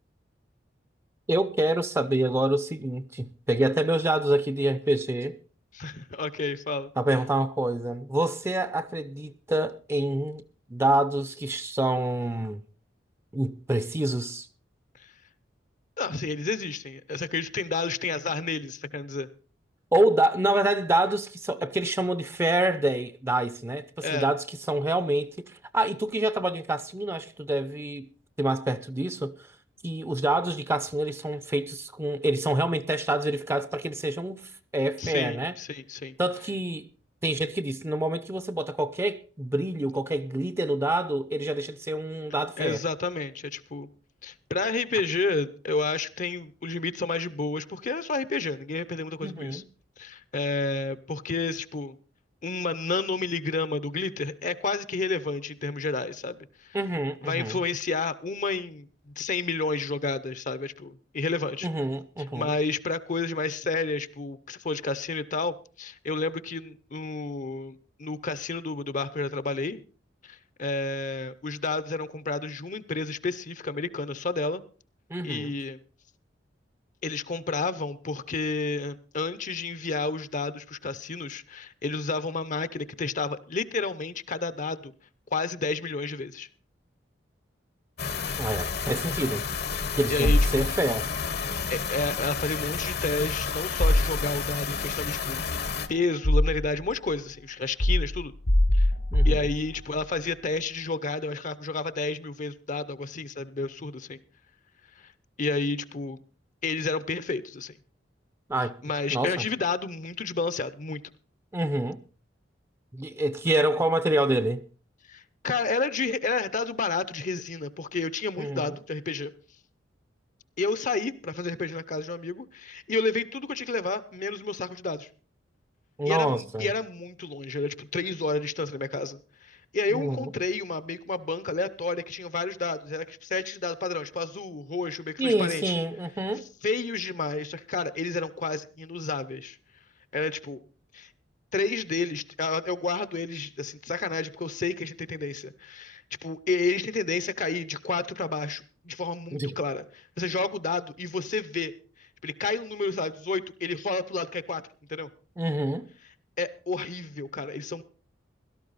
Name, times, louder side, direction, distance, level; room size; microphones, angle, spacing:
voice 1, 1.3-5.4 7.0-10.4 10.7-12.6 13.3-14.5 19.9-28.1 28.4-29.3 29.8-35.5 36.2-36.9 37.2-42.8 49.2-49.7 56.7-57.6 61.6-62.5 75.1-75.5 88.4-89.4 90.0-91.0 99.1-99.5 108.5-108.8 109.1-109.5 111.5-112.0 112.9-114.6 118.4-118.7 126.0-126.7 129.9-130.3 135.2-136.5 149.3-149.5 155.4-155.9, right 1 dB, 15° right, 0.6 m, -27 dB
voice 2, 5.7-6.9 16.0-19.3 24.0-24.3 35.0-36.1 42.6-43.9 44.2-49.6 50.0-51.9 52.4-56.4 57.2-61.7 62.3-69.8 70.2-74.6 75.2-75.8 77.0-84.9 85.3-86.5 90.1-90.7 91.7-98.3 98.7-98.9 99.2-104.2 105.4-106.2 106.6-107.7 108.8-111.0 115.1-119.3 120.6-125.1 126.1-135.7 136.6-139.6 140.1-140.6 140.9-141.1 141.5-151.7 152.2-154.6 154.9-155.1 156.4-157.8, left 3 dB, 45° left, 0.7 m, -30 dB
sound 1, 88.0-95.9, left 5 dB, 60° left, 1.0 m, -31 dB
sound 2, 90.2-91.1 93.8-94.7 95.6-96.9 97.8-100.0, left 1 dB, 80° left, 1.6 m, -24 dB
17.0 x 12.5 x 4.1 m
head